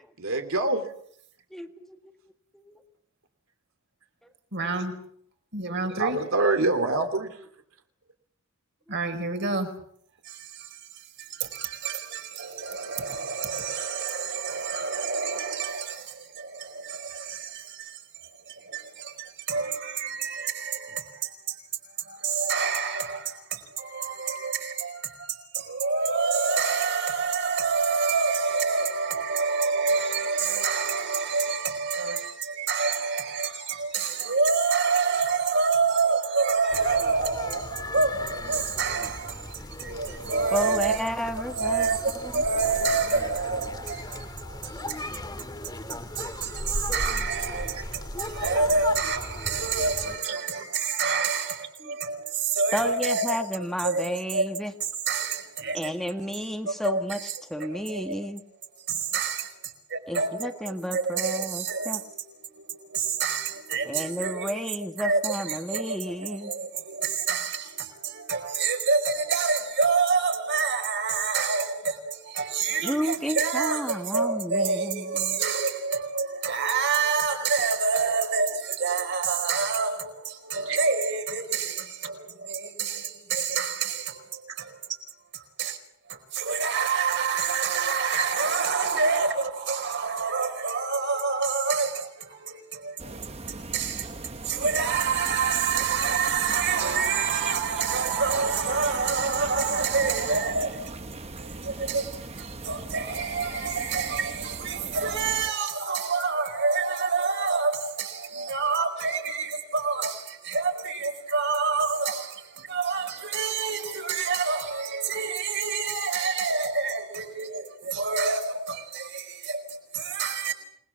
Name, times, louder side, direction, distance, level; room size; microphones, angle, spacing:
voice 1, 0.2-0.9 6.0-7.3 80.7-80.8 88.0-88.2, right 2 dB, 70° right, 3.1 m, -25 dB
voice 2, 1.5-2.0 2.5-2.8 40.5-41.9 42.2-42.4 52.7-54.7 55.7-58.4 60.1-62.0 63.9-66.5 72.8-75.4, equal, ahead, 1.7 m, -32 dB
voice 3, 4.5-5.0 5.5-6.3 8.9-9.7 10.2-21.6 22.0-41.0 41.4-45.7 46.0-55.8 56.6-58.3 58.8-85.0 85.3-85.8 86.1-93.2 93.5-101.0 101.4-120.5, right 5 dB, 55° right, 4.9 m, -28 dB
sound 1, 36.7-50.2, left 1 dB, 20° left, 1.9 m, -37 dB
sound 2, 93.0-105.5, right 2 dB, 30° right, 1.3 m, -40 dB
29.0 x 21.0 x 7.2 m
head